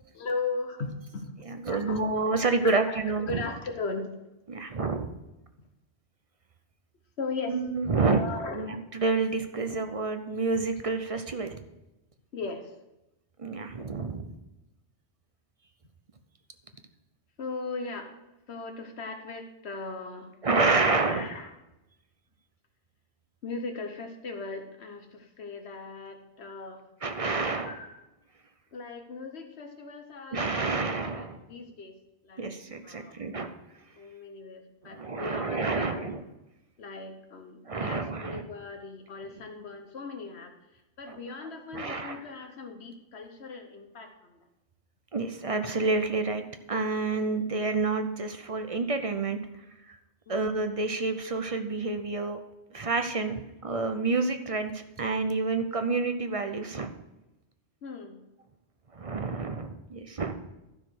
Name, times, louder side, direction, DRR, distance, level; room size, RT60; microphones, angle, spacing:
voice 1, 0.1-2.1 2.6-4.1 7.2-7.6 7.9-8.7 12.3-12.7 17.4-18.1 18.5-20.3 21.1-21.5 23.4-26.8 27.3-28.0 28.7-32.0 32.2-33.2 33.9-36.1 36.8-40.5 41.0-44.4 50.3-50.5 57.8-58.2, left 4 dB, 65° left, 5 dB, 1.3 m, -38 dB
voice 2, 1.5-3.4 4.5-5.1 7.5-8.2 8.5-11.6 13.4-14.3 20.4-21.3 27.0-27.8 30.3-31.4 32.4-33.5 34.9-36.2 37.7-38.4 41.1-41.2 41.7-42.2 45.1-46.4 46.7-49.4 49.9-50.0 50.3-52.4 52.7-56.9 58.9-60.3, right 3 dB, 40° right, 7 dB, 0.6 m, -29 dB
12.5 x 4.9 x 6.2 m, 0.96 s
omnidirectional pair, 1.2 m